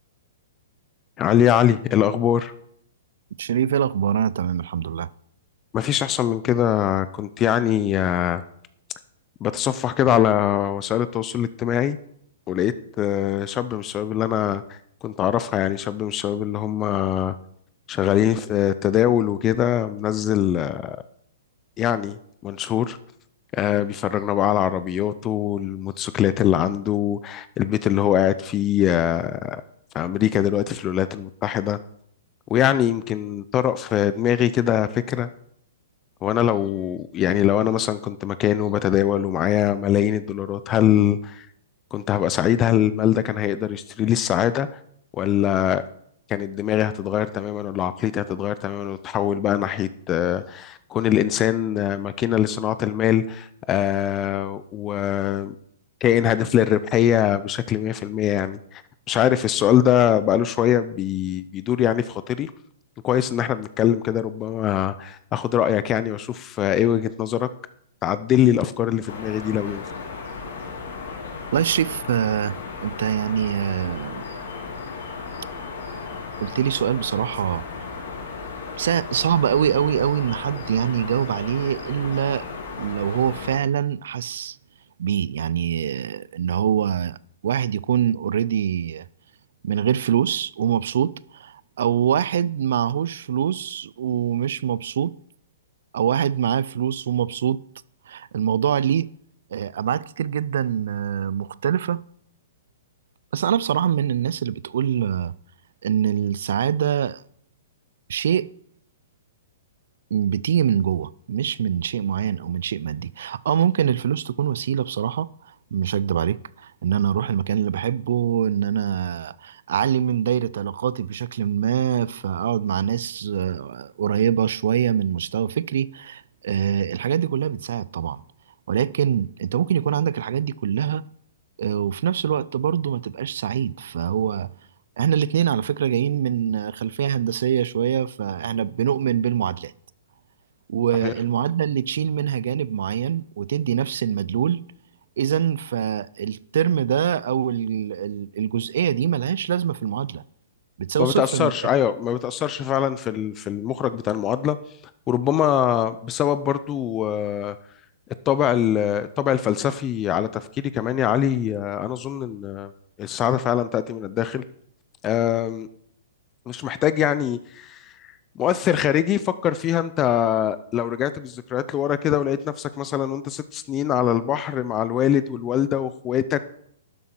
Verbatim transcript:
علي يا علي، إيه الأخبار؟ شريف، ايه الاخبار؟ انا تمام الحمد لله. مفيش أحسن من كده. كنت يعني آه، بتصفح كده على وسائل التواصل الاجتماعي، ولقيت آه، شاب من الشباب اللي أنا كنت أعرفها، يعني شاب من الشباب اللي هم شغالين في التداول وكده، منزل آه، يعني منشور آه، بيفرجنا بقى على عربياته والموتوسيكلات اللي عنده، البيت اللي هو قاعد فيه آه، في أمريكا دلوقتي في الولايات المتحدة. ويعني يمكن طرق في دماغي كده فكرة، وانا لو يعني لو انا مثلا كنت مكانه بتداول ومعايا ملايين الدولارات، هل كنت هبقى سعيد؟ هل المال ده كان هيقدر يشتري لي السعادة، ولا كانت دماغي هتتغير تماما، ولا عقليتي هتتغير تماما وتتحول بقى ناحية آه، كون الإنسان آه، ماكينة لصناعة المال، آه، وكائن هادف للربحية بشكل مية في المية يعني. مش عارف، السؤال ده بقاله شوية بي- بيدور يعني في خاطري. كويس إن احنا بنتكلم كده، ربما أخد رأيك يعني وأشوف آه، إيه وجهة نظرك، تعدل لي الأفكار اللي في دماغي دي لو ينفع. والله يا شريف، آه، انت يعني آه، قلت لي سؤال بصراحة سا- صعب قوي قوي قوي ان حد يعني يجاوب عليه الا لو هو فعلا حس بيه. يعني آه، ان هو واحد يكون اوريدي من غير فلوس ومبسوط، او واحد معهوش فلوس ومش مبسوط، او واحد معاه فلوس ومبسوط. الموضوع ليه آه، ابعاد كتير جدا آه، مختلفة. بس انا بصراحة من الناس اللي بتقول آه، ان السعادة شيء بتيجي من جوه، مش من شيء معين او من شيء مادي. اه ممكن الفلوس تكون وسيلة بصراحة، مش هكدب عليك، ان انا اروح المكان اللي بحبه، ان انا اعلي من دايرة علاقاتي بشكل ما، فاقعد مع ناس آه، قريبة شوية من مستوى فكري. آه، الحاجات دي كلها بتساعد طبعا. ولكن انت ممكن يكون عندك الحاجات دي كلها آه، وفي نفس الوقت برضه ما تبقاش سعيد. فهو احنا الاتنين على فكرة جايين من خلفية هندسية شوية، فاحنا بنؤمن بالمعادلات، صحيح. والمعادلة اللي تشيل منها جانب معين وتدي نفس المدلول. إذا فالترم ده أو ال- ال- الجزئية دي ملهاش لازمة في المعادلة، بتساوي ما صفر من بتأثرش، الآخر. أيوة، ما بتأثرش فعلا في ال- في المخرج بتاع المعادلة. وربما بسبب برضو آه، الطابع ال- الطابع الفلسفي على تفكيري كمان يا علي. آه، أنا أظن إن السعادة فعلا تأتي من الداخل. آم، مش محتاج يعني مؤثر خارجي فكر فيها انت. لو رجعت بالذكريات لورا كده ولقيت نفسك مثلا وانت ست سنين على البحر مع الوالد والوالدة واخواتك،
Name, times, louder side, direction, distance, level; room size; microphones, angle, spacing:
voice 1, 1.2-2.5 5.7-8.4 9.4-12.0 12.5-17.3 17.9-21.0 21.8-23.0 23.5-29.6 29.9-31.8 32.5-35.3 36.2-41.5 41.9-44.8 45.1-45.8 46.3-55.5 56.0-58.8 59.1-62.5 63.0-67.5 68.0-69.8 141.0-141.1 151.0-154.6 155.1-157.6 158.3-162.7 163.0-164.4 165.0-165.7 166.5-168.1 168.4-176.5, left 10 dB, 25° left, 0.5 m, -22 dB
voice 2, 3.4-5.1 71.5-74.2 76.4-77.6 78.8-82.5 82.8-84.6 85.0-87.2 87.4-89.0 89.6-95.1 95.9-97.6 98.1-99.1 99.5-102.0 103.3-105.3 105.8-107.2 108.1-108.5 110.1-115.3 115.7-128.2 128.7-131.1 131.6-134.5 135.0-139.7 140.7-144.6 145.2-150.2 150.8-151.5, right 9 dB, 70° right, 0.3 m, -24 dB
by the forrest road, 69.1-83.6, left 4 dB, 70° left, 4.5 m, -35 dB
12.0 x 7.3 x 4.5 m
hypercardioid pair, 145°, 0 cm